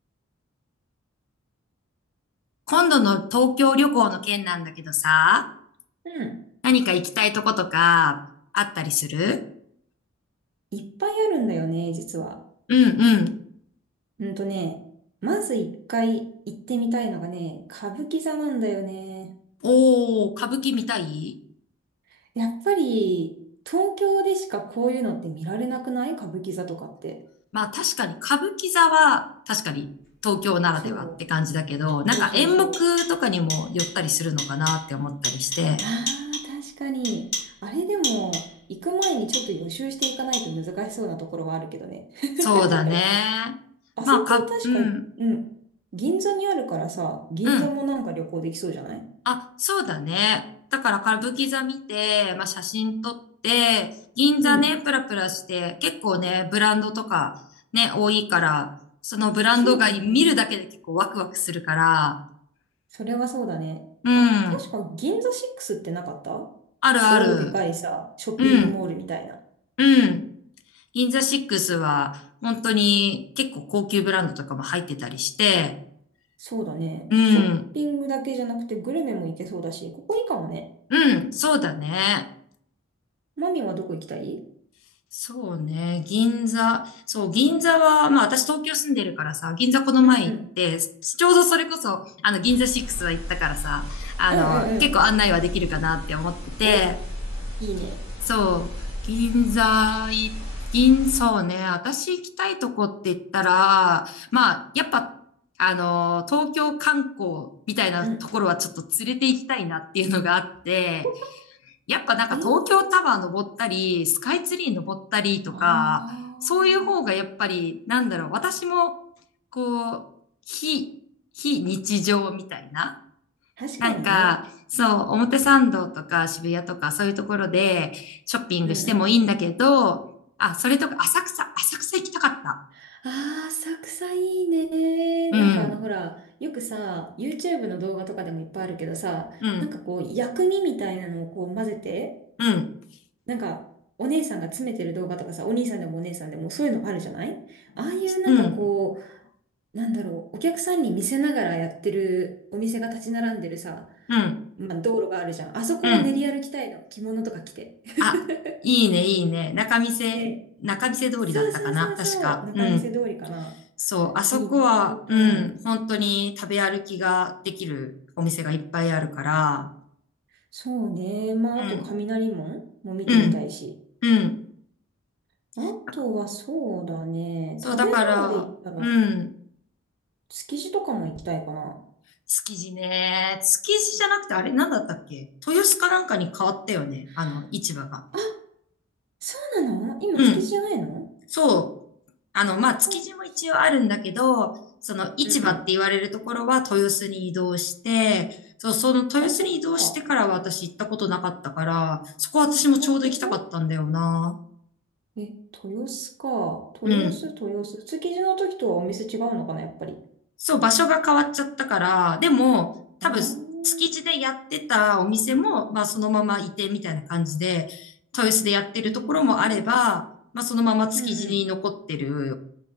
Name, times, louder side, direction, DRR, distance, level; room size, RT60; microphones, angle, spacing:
voice 1, 2.7-5.5 6.6-8.2 8.5-9.4 12.7-13.3 19.6-21.4 27.5-29.9 30.2-35.8 42.4-43.5 44.1-45.0 47.5-47.7 49.3-50.4 50.7-53.2 53.4-53.9 54.2-57.3 57.7-58.7 59.0-62.2 64.0-64.6 66.8-67.5 68.4-68.7 69.8-70.2 70.9-75.7 77.1-77.6 80.9-82.3 85.1-86.8 87.1-97.0 98.3-98.7 99.0-100.3 100.7-105.1 105.6-111.1 111.9-116.0 116.4-118.9 119.5-120.0 120.5-120.9 121.4-122.9 123.8-124.4 124.7-130.0 130.4-132.6 135.3-135.7 139.4-139.7 142.4-142.7 148.3-148.5 154.1-154.4 155.8-156.1 158.0-158.2 158.6-160.3 160.6-162.8 163.9-169.7 171.6-171.9 173.1-173.4 174.0-174.4 177.6-178.4 178.8-179.3 182.3-188.0 190.1-190.4 191.3-191.7 192.3-194.5 194.8-198.3 198.6-204.4 206.8-207.2 210.4-212.7 213.0-213.3 213.6-220.0 220.3-222.4, left 6 dB, 70° left, 11 dB, 0.3 m, -22 dB
voice 2, 6.0-6.4 10.7-12.4 14.2-14.8 15.2-19.3 22.4-23.3 23.7-27.2 30.9-31.2 32.1-32.8 35.4-37.3 37.6-43.3 44.0-44.9 45.2-45.4 45.9-49.1 54.4-54.6 59.6-60.2 62.9-63.8 64.2-64.3 64.5-66.5 67.0-69.4 76.4-77.1 77.3-77.4 77.8-80.7 83.4-84.4 90.0-90.4 94.3-94.9 96.6-96.8 97.6-98.0 108.0-108.2 112.3-112.9 115.5-116.9 123.6-124.3 128.6-129.1 132.8-136.2 136.4-142.1 143.3-143.6 144.0-149.1 149.7-153.8 154.6-158.5 160.1-160.4 161.3-163.5 164.3-164.5 164.9-165.4 170.5-173.7 175.6-178.9 180.3-181.8 187.1-187.4 188.1-188.3 189.2-191.1 192.9-193.0 195.2-195.6 199.2-199.4 199.7-199.9 202.8-202.9 203.2-203.4 205.2-205.3 205.6-210.0 213.0-213.8 218.8-219.0 219.4-219.6 221.0-221.4, right 3 dB, 50° right, 4 dB, 0.3 m, -28 dB
sound 1, 30.8-30.9 31.9-32.5 32.7-33.2 33.5-34.1 34.4-35.0 35.2-36.6 37.0-37.6 38.0-38.6 39.0-39.7 40.0-40.6, left 1 dB, 55° left, 1.4 m, -31 dB
sound 2, 92.4-101.2, equal, 30° left, 1.3 m, -33 dB
5.3 x 2.1 x 4.3 m, 0.64 s
head